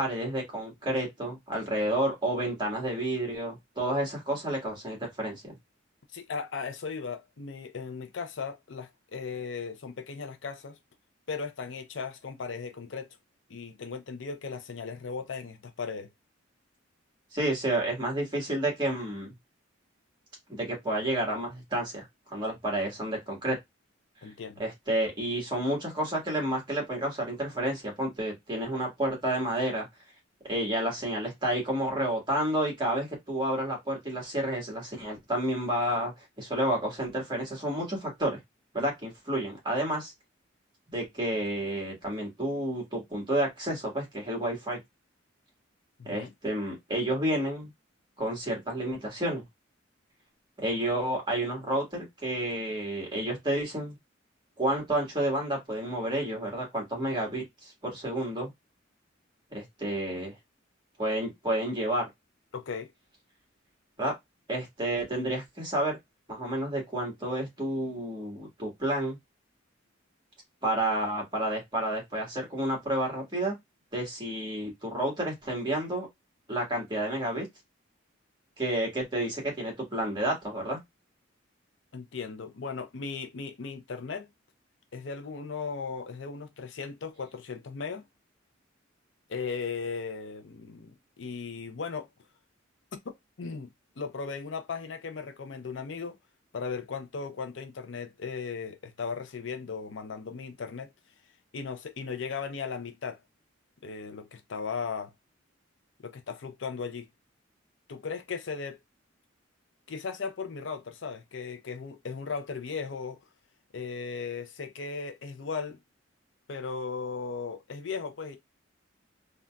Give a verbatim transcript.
paredes de concreto alrededor o ventanas de vidrio, todas esas cosas le causan interferencia. Sí, a, a eso iba. Mi- en mi casa las, eh, son pequeñas las casas, pero están hechas con paredes de concreto. Y tengo entendido que las señales rebotan en estas paredes. Sí, sí, es más difícil de que, mm, de que pueda llegar a más distancia cuando las paredes son de concreto. Entiendo. Este, y son muchas cosas que le, más que le pueden causar interferencia. Ponte, tienes una puerta de madera, eh, ya la señal está ahí como rebotando y cada vez que tú abras la puerta y la cierres, la señal también va, eso le va a causar interferencia. Son muchos factores, ¿verdad? Que influyen. Además de que también tu, tu punto de acceso, pues, que es el Wi-Fi, Ujú. este, ellos vienen con ciertas limitaciones. Ellos, hay unos routers que ellos te dicen cuánto ancho de banda pueden mover ellos, ¿verdad? Cuántos megabits por segundo este, pueden, pueden llevar, Ok. ¿verdad? Este, tendrías que saber más o menos de cuánto es tu, tu plan para, para, des- para después hacer como una prueba rápida de si tu router está enviando la cantidad de megabits que, que te dice que tiene tu plan de datos, ¿verdad? Entiendo. Bueno, mi, mi, mi internet es de algunos, es de unos trescientos cuatrocientos megas. Eh, y bueno, lo probé en una página que me recomendó un amigo para ver cuánto, cuánto internet eh, estaba recibiendo o mandando mi internet. Y no sé, y no llegaba ni a la mitad de lo que estaba, lo que está fluctuando allí. ¿Tú crees que se de, quizás sea por mi router, ¿sabes? Que, que es un, es un router viejo. Eh, sé que es dual, pero es viejo, pues.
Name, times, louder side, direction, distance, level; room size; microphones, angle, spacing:
voice 1, 0.0-5.5 17.3-19.3 20.5-23.6 24.6-29.9 30.4-38.4 38.7-40.1 40.9-44.8 46.0-47.7 48.2-49.4 50.6-54.0 54.6-58.5 59.5-60.3 61.0-62.1 64.0-64.1 64.5-66.0 66.3-69.2 70.6-73.5 73.9-76.1 76.5-77.5 78.6-80.8, right 1 dB, 25° right, 1.5 m, -30 dB
voice 2, 6.1-10.8 11.3-13.1 13.5-16.1 24.2-24.6 46.0-46.3 62.5-62.9 81.9-84.3 84.9-88.1 89.3-92.1 92.9-93.7 94.0-96.2 96.5-100.9 101.5-103.2 103.8-105.1 106.0-107.1 107.9-108.8 109.9-113.2 113.7-115.8 116.5-118.4, left 5 dB, 65° left, 0.5 m, -37 dB
3.8 x 2.4 x 2.2 m
head